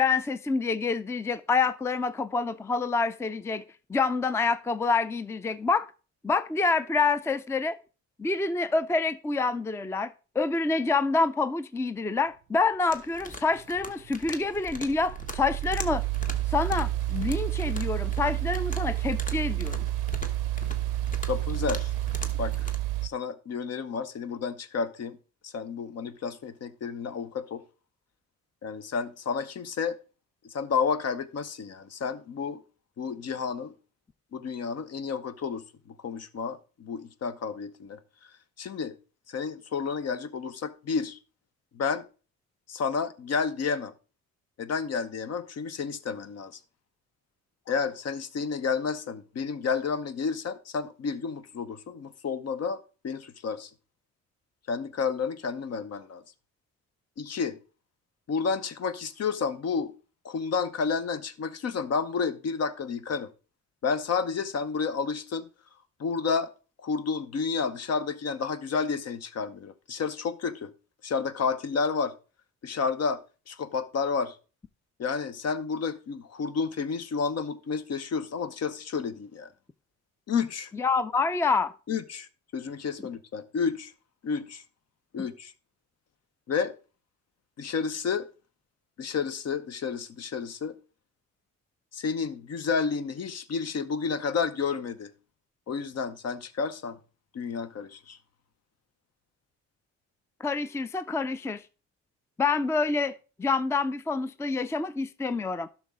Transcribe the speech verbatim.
prensesim diye gezdirecek, ayaklarıma kapanıp halılar serecek, camdan ayakkabılar giydirecek. Bak, bak diğer prensesleri, birini öperek uyandırırlar, öbürüne camdan pabuç giydirirler. Ben ne yapıyorum? Saçlarımı süpürge bile değil ya, saçlarımı sana linç ediyorum, saçlarımı sana kepçe ediyorum. Rapunzel, bak sana bir önerim var, seni buradan çıkartayım. Sen bu manipülasyon yeteneklerinle avukat ol. Yani sen, sana kimse, sen dava kaybetmezsin yani. Sen bu bu cihanın, bu dünyanın en iyi avukatı olursun. Bu konuşma, bu ikna kabiliyetinle. Şimdi senin sorularına gelecek olursak, bir, ben sana gel diyemem. Neden gel diyemem? Çünkü sen istemen lazım. Eğer sen isteğinle gelmezsen, benim gel dememle gelirsen, sen bir gün mutsuz olursun. Mutsuz olduğuna da beni suçlarsın. Kendi kararlarını kendin vermen lazım. İki, buradan çıkmak istiyorsan, bu kumdan kalenden çıkmak istiyorsan ben burayı bir dakikada yıkarım. Ben sadece sen buraya alıştın. Burada kurduğun dünya dışarıdakinden daha güzel diye seni çıkarmıyorum. Dışarısı çok kötü. Dışarıda katiller var. Dışarıda psikopatlar var. Yani sen burada kurduğun feminist yuvanda mutlu mesut yaşıyorsun ama dışarısı hiç öyle değil yani. Üç. Ya var ya. Üç. Sözümü kesme lütfen. Üç. Üç. Üç. Ve dışarısı, dışarısı, dışarısı, dışarısı senin güzelliğinde hiçbir şey bugüne kadar görmedi. O yüzden sen çıkarsan dünya karışır. Karışırsa karışır. Ben böyle camdan bir fanusta yaşamak istemiyorum.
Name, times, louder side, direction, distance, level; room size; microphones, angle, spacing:
voice 1, 0.0-3.6 3.9-5.9 6.2-7.8 8.2-16.0 16.5-19.9 80.7-81.7 85.2-85.3 100.4-101.6 102.4-105.7, left 4 dB, 10° left, 0.4 m, -27 dB
sound 1, 12.9-22.8, left 2 dB, 25° left, 1.1 m, -42 dB
sound 2, 13.3-23.1, right 15 dB, 85° right, 0.5 m, -30 dB
voice 2, 21.3-21.9 22.4-22.5 23.0-25.2 25.4-27.6 28.6-30.0 30.5-32.6 33.0-33.7 34.3-38.0 38.6-38.9 39.3-41.2 41.7-42.0 42.7-43.9 44.6-46.6 47.7-53.7 54.7-56.2 57.2-57.6 58.3-59.9 60.2-63.3 63.8-65.5 66.0-66.5 66.8-70.7 71.0-72.1 72.6-73.2 73.5-74.4 75.0-79.5 80.3-80.7 81.9-83.9 84.2-84.6 85.1-85.5 86.5-86.7 87.6-88.3 89.0-90.7 91.9-95.1 95.7-97.0 97.3-98.2, left 5 dB, 55° left, 0.9 m, -31 dB
11.5 x 6.0 x 3.6 m
cardioid pair, 90°, 30 cm